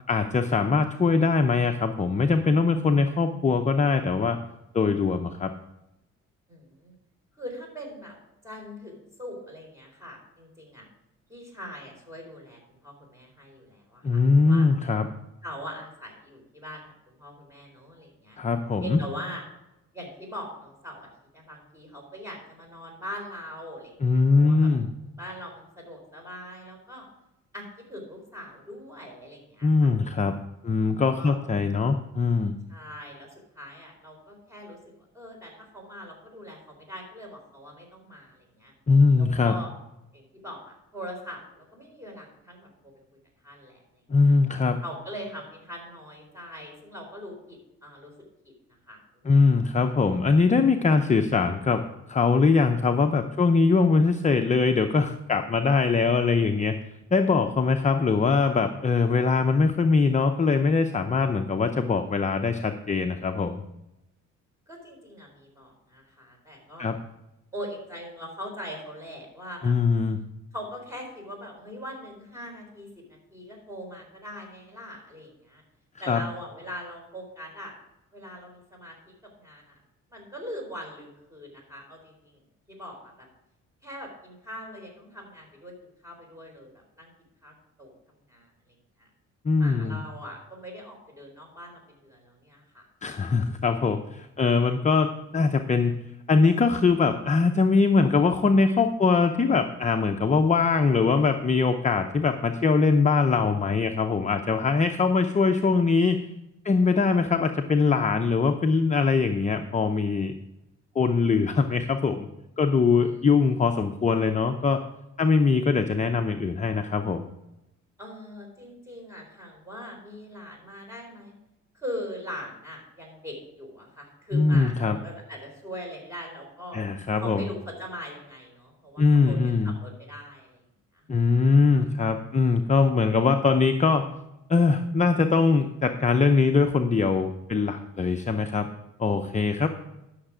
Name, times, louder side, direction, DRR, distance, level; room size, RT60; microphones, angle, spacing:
voice 1, 0.1-4.4 4.7-5.5 14.0-15.1 18.4-19.0 24.0-24.9 29.6-30.3 30.6-32.6 38.9-39.6 44.1-44.8 49.2-51.8 52.1-56.8 57.1-63.6 66.8-67.0 69.6-70.2 76.1-76.2 89.4-90.0 93.0-96.0 96.3-106.2 106.6-110.3 111.0-112.3 112.6-114.8 115.2-117.3 124.3-125.0 126.7-127.5 129.0-129.8 131.1-134.0 134.5-138.7 139.0-139.7, left 4 dB, 25° left, 6 dB, 0.6 m, -22 dB
voice 2, 6.5-6.9 7.4-8.2 8.4-10.9 11.3-14.9 15.4-18.4 18.8-19.4 19.9-21.1 21.3-24.7 25.2-27.1 27.5-29.9 31.2-31.4 32.7-38.7 39.2-39.7 40.1-42.9 43.4-43.8 44.2-44.3 44.8-48.1 48.9-49.0 64.7-66.9 67.5-69.7 70.5-72.9 73.3-75.6 76.0-77.8 78.1-79.8 80.1-82.4 82.7-83.3 83.8-87.1 87.4-88.5 89.0-89.1 89.6-92.8 113.0-113.3 118.0-121.3 121.7-126.8 127.1-130.6 130.9-131.2, equal, 10° right, 0 dB, 4.3 m, -41 dB
11.5 x 6.7 x 4.9 m, 0.91 s
cardioid pair, 90°, 30 cm